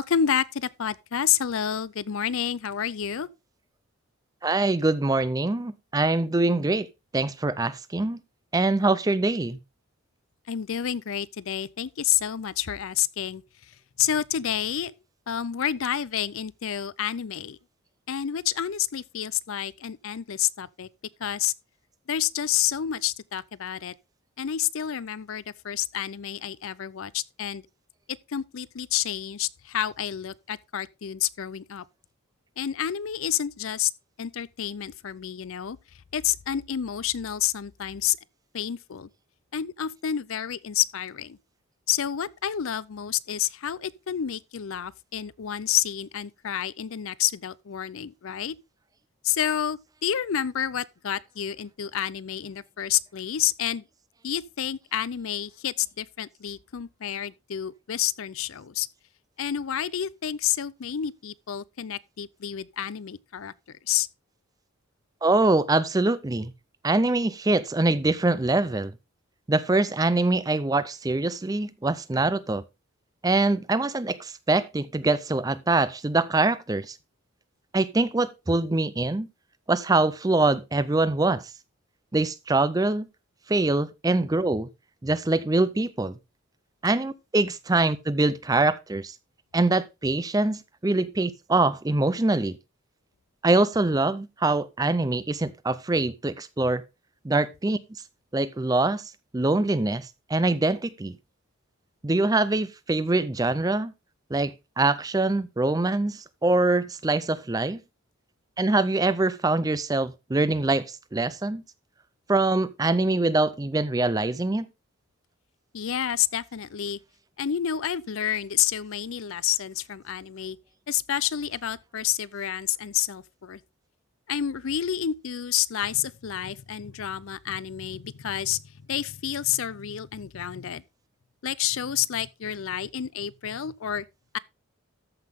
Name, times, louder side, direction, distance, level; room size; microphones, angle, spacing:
voice 1, 0.0-3.3 10.5-14.9 15.3-17.6 18.1-20.9 21.2-21.5 22.1-23.9 24.4-27.6 28.3-31.8 32.6-33.9 34.2-38.2 38.5-39.1 39.5-41.4 41.9-48.6 49.2-53.8 54.2-58.9 59.4-64.1 115.7-117.0 117.4-120.6 120.9-123.6 124.3-130.8 131.4-134.1 134.3-134.4, left 10 dB, 70° left, 0.5 m, -29 dB
voice 2, 4.4-6.9 7.1-8.2 8.5-9.6 65.2-66.5 66.8-68.9 69.5-72.6 73.2-77.0 77.7-79.3 79.7-81.5 82.1-83.1 83.5-84.7 85.0-86.1 86.8-89.1 89.5-92.6 93.4-96.8 97.2-97.8 98.3-101.2 102.0-103.9 104.3-107.8 108.6-111.6 112.3-114.7, right 2 dB, 15° right, 0.4 m, -24 dB
13.5 x 5.8 x 3.6 m
head